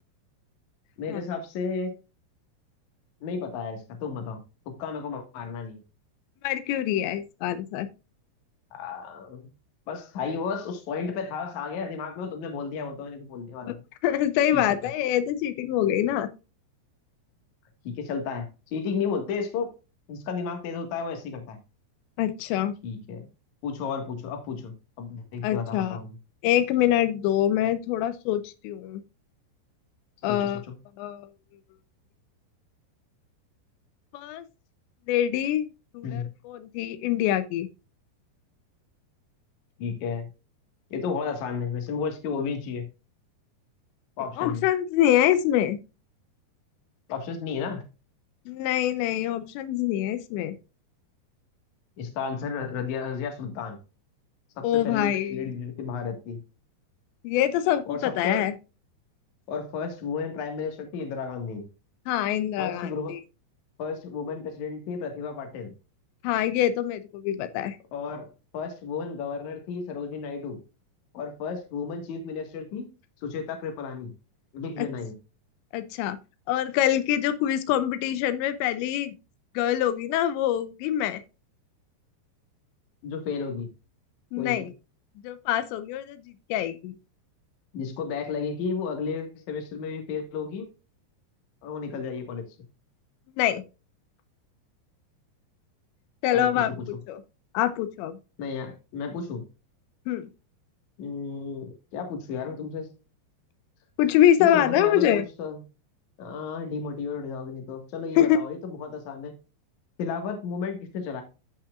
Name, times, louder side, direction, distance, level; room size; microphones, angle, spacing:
voice 1, 1.0-1.9 3.2-4.4 4.8-5.8 8.7-9.5 9.9-13.8 14.5-14.9 17.8-19.7 20.1-21.6 22.8-23.3 23.6-26.2 30.3-30.6 36.0-36.3 39.8-40.3 40.9-42.9 44.2-44.7 47.1-47.8 52.0-53.8 54.6-56.4 57.9-58.5 59.5-61.7 62.6-63.2 63.8-65.7 67.9-70.6 71.1-72.9 73.2-74.1 74.5-75.1 83.0-83.7 84.4-84.7 87.7-90.7 91.6-92.5 96.3-96.9 98.4-99.4 101.0-102.9 104.4-105.6 106.2-109.3 110.0-111.2, left 5 dB, 55° left, 2.5 m, -33 dB
voice 2, 6.4-7.9 13.7-13.8 14.0-16.3 22.2-22.7 25.4-26.0 26.4-29.0 30.2-30.6 31.0-31.3 34.1-34.4 35.1-35.7 35.9-37.7 44.4-45.8 48.5-50.5 54.6-55.4 57.2-58.5 62.1-63.2 66.2-67.8 74.8-74.9 75.7-76.2 76.5-79.1 79.6-81.2 84.3-84.7 85.2-86.2 86.5-86.9 93.4-93.6 96.2-96.7 97.1-97.2 97.5-98.2 100.1-100.3 104.0-105.2 108.2-108.4, left 11 dB, 90° left, 3.0 m, -25 dB
14.0 x 5.7 x 2.4 m
omnidirectional pair, 5.0 m